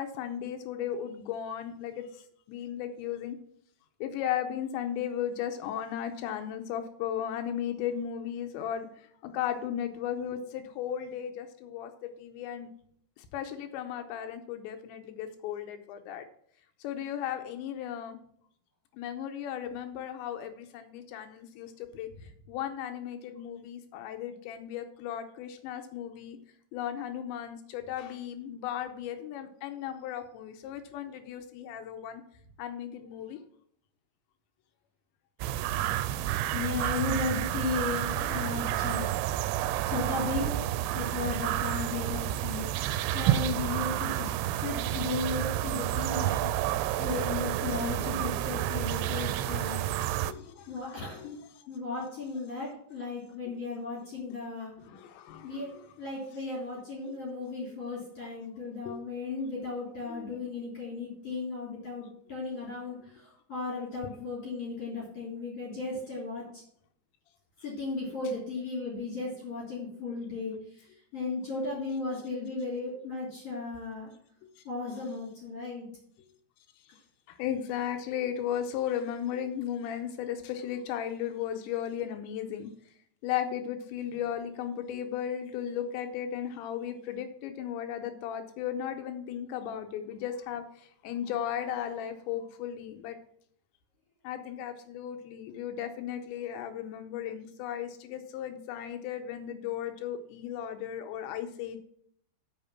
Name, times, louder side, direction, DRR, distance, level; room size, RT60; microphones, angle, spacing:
voice 1, 0.0-3.4 4.0-12.7 13.2-16.2 16.8-18.2 18.9-26.4 26.7-32.2 32.6-33.4 36.2-36.4 37.0-37.1 38.2-38.7 44.1-44.2 47.0-47.1 47.9-48.0 48.9-51.7 54.8-55.9 58.9-59.0 60.1-60.4 74.6-74.7 77.3-82.7 83.2-93.2 94.2-101.8, left 9 dB, 85° left, 6 dB, 3.0 m, -36 dB
sound 1, 35.4-50.3, right 13 dB, 90° right, 2.9 m, -30 dB
voice 2, 36.5-39.1 39.9-40.5 40.9-44.4 44.6-46.5 47.0-49.9 50.7-51.4 51.7-54.7 55.4-66.5 67.6-70.8 71.1-74.1 74.7-75.9, left 3 dB, 35° left, -4 dB, 4.0 m, -35 dB
8.7 x 6.5 x 5.9 m, 0.65 s
omnidirectional pair, 5.1 m